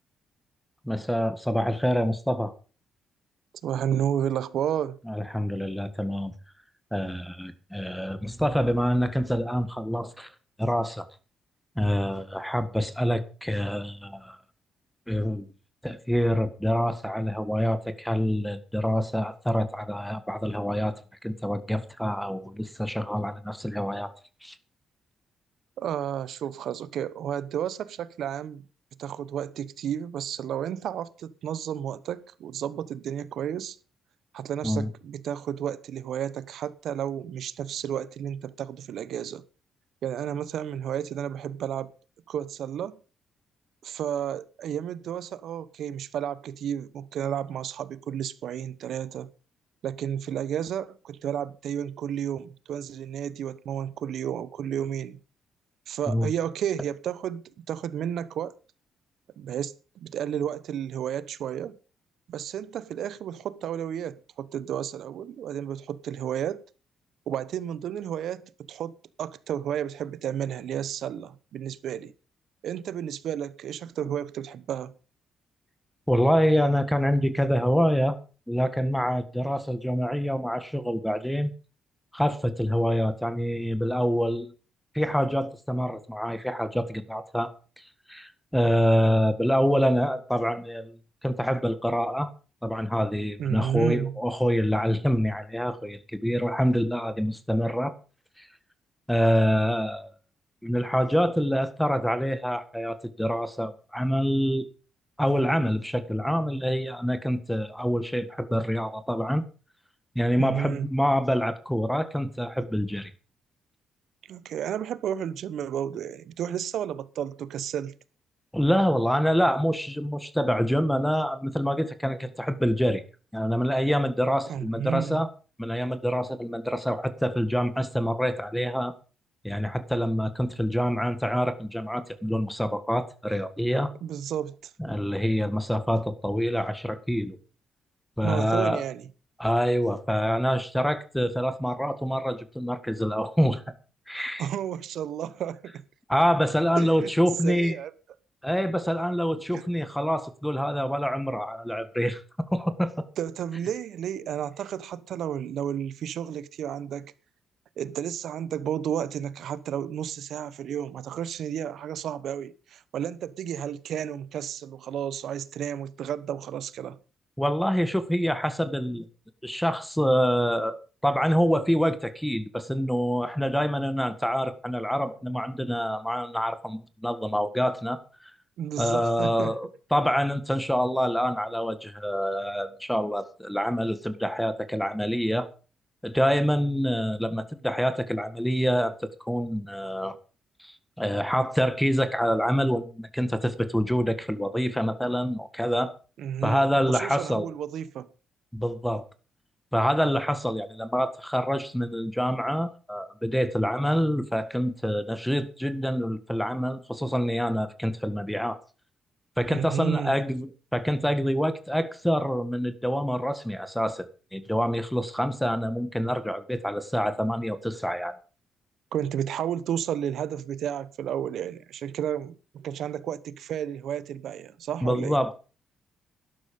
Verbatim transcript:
مساء صباح الخير يا مصطفى. صباح النور، إيه الأخبار؟ الحمد لله تمام. آه، آه، مصطفى، بما أنك أنت الآن خلصت دراسة، آه، حاب أسألك آه، تأثير الدراسة على هواياتك. هل الدراسة أثرت على بعض الهوايات أنك أنت وقفتها أو لسه شغال على نفس الهوايات؟ آه شوف، خلاص أوكي. هو الدراسة بشكل عام بتاخد وقت كتير، بس لو أنت عرفت تنظم وقتك وتظبط الدنيا كويس هتلاقي مم. نفسك بتاخد وقت لهواياتك، حتى لو مش نفس الوقت اللي أنت بتاخده في الأجازة. يعني أنا مثلا من هواياتي إن أنا بحب ألعب كرة سلة. فأيام الدراسة اه اوكي مش بلعب كتير، ممكن ألعب مع أصحابي كل أسبوعين ثلاثة. لكن في الأجازة كنت بلعب تقريبا كل يوم، كنت بنزل النادي وأتمرن كل يوم أو كل يومين. مم. فهي اوكي، هي بتاخد بتاخد منك وقت، بحيث بتقلل وقت الهوايات شوية. بس انت في الاخر بتحط اولويات، تحط الدراسة الاول وبعدين بتحط الهوايات. وبعدين من ضمن الهوايات بتحط اكتر هواية بتحب تعملها اللي هي السلة بالنسبة لي. انت بالنسبة لك ايش اكتر هواية كنت بتحبها؟ والله أنا كان عندي كذا هواية، لكن مع الدراسة الجامعية ومع الشغل بعدين خفت الهوايات. يعني بالأول في حاجات استمرت معاي، في حاجات قطعتها. آه، بالأول أنا طبعا كنت أحب القراءة. طبعا هذه من أخوي، امم وأخوي اللي علمني عليها، أخوي الكبير، والحمد لله هذه مستمرة. آه، من الحاجات اللي أثرت عليها حياة الدراسة عمل أو العمل بشكل عام، اللي هي أنا كنت أول شيء بحب الرياضة طبعا. يعني ما بحب، امم ما بلعب كورة، كنت أحب الجري. اوكي، انا بحب اروح الجيم برضه. يعني بتروح لسه ولا بطلت وكسلت؟ لا والله انا لا، مش مش تبع جيم. انا مثل ما قلت لك انا كنت احب الجري. يعني انا من ايام الدراسه في امم المدرسه، من ايام الدراسه في المدرسه وحتى في الجامعه استمريت عليها. يعني حتى لما كنت في الجامعه، انت عارف الجامعات يعملون مسابقات رياضيه، بالظبط. اللي هي المسافات الطويله عشرة كيلو. ف ماراثون يعني. ايوه، فانا اشتركت ثلاث مرات ومره جبت المركز الاول. ما شاء الله. اه بس الان لو تشوفني، سريع. اي بس الان لو تشوفني خلاص تقول هذا ولا عمره لعب ريل. طب طب ليه ليه انا اعتقد حتى لو لو ال- في شغل كتير عندك، انت لسه عندك برضه وقت انك حتى لو نص ساعة في اليوم، ما اعتقدش ان دي حاجة صعبة قوي. ولا انت بتيجي هلكان ومكسل وخلاص وعايز تنام وتتغدى وخلاص كده؟ والله شوف، هي حسب ال- الشخص. آه، طبعا هو في وقت اكيد، بس انه احنا دائما، انا انت عارف احنا العرب احنا ما عندنا ما نعرف ننظم اوقاتنا. بالظبط. آه، طبعا انت ان شاء الله الان على وجه آه، ان شاء الله العمل وتبدا حياتك العمليه. دائما آه، لما تبدا حياتك العمليه انت تكون آه، حاط تركيزك على العمل، وانك انت تثبت وجودك في الوظيفه مثلا وكذا. مهم. فهذا اللي خصوصا حصل. اول وظيفة. بالضبط. فهذا اللي حصل. يعني لما تخرجت من الجامعه آه، بديت العمل، فكنت نشيط جدا في العمل، خصوصا اني انا كنت في المبيعات. فكنت اصلا مهم. أقضي فكنت اقضي وقت اكثر من الدوام الرسمي اساسا. يعني الدوام يخلص خمسة، انا ممكن ارجع البيت على الساعه ثمانية وتسعة يعني. كنت بتحاول توصل للهدف بتاعك في الاول، يعني عشان كده ما كانش عندك وقت كفاية للهوايات الباقية، صح ولا ايه؟ بالضبط.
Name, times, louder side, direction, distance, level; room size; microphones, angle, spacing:
voice 1, 0.8-2.5 5.1-6.3 6.9-10.3 10.6-11.0 11.7-14.4 15.1-15.5 15.8-24.1 24.4-24.5 34.6-34.9 56.1-56.3 76.1-78.2 78.5-81.5 82.1-84.5 84.9-87.5 88.1-92.3 92.6-97.9 98.4-98.5 99.1-100.1 100.6-104.7 105.2-109.4 110.1-113.1 118.5-123.0 123.3-125.3 125.6-128.9 129.4-133.9 134.8-137.4 138.2-138.8 139.4-143.6 144.1-144.5 146.1-147.8 148.4-152.2 152.5-152.9 167.4-169.1 169.4-170.8 171.0-178.0 178.8-185.5 186.0-190.1 190.6-195.9 196.4-197.5 198.5-199.1 199.7-208.6 209.4-218.1 224.8-225.3, equal, ahead, 1.6 m, -26 dB
voice 2, 3.6-5.0 25.8-28.6 29.0-33.8 34.3-39.4 40.0-41.9 42.3-43.0 43.8-49.3 49.8-55.2 55.9-58.5 59.4-61.8 62.3-66.6 67.3-72.1 72.6-74.9 93.4-94.2 110.4-110.9 114.3-117.9 124.5-125.2 134.0-134.6 138.2-139.1 144.4-145.8 146.8-147.1 147.4-147.9 149.5-149.6 153.2-157.1 157.8-167.0 178.6-179.5 196.2-198.1 209.5-210.2 218.9-225.2, right 9 dB, 75° right, 1.0 m, -32 dB
12.0 x 11.5 x 5.4 m
cardioid pair, 100°, 0 cm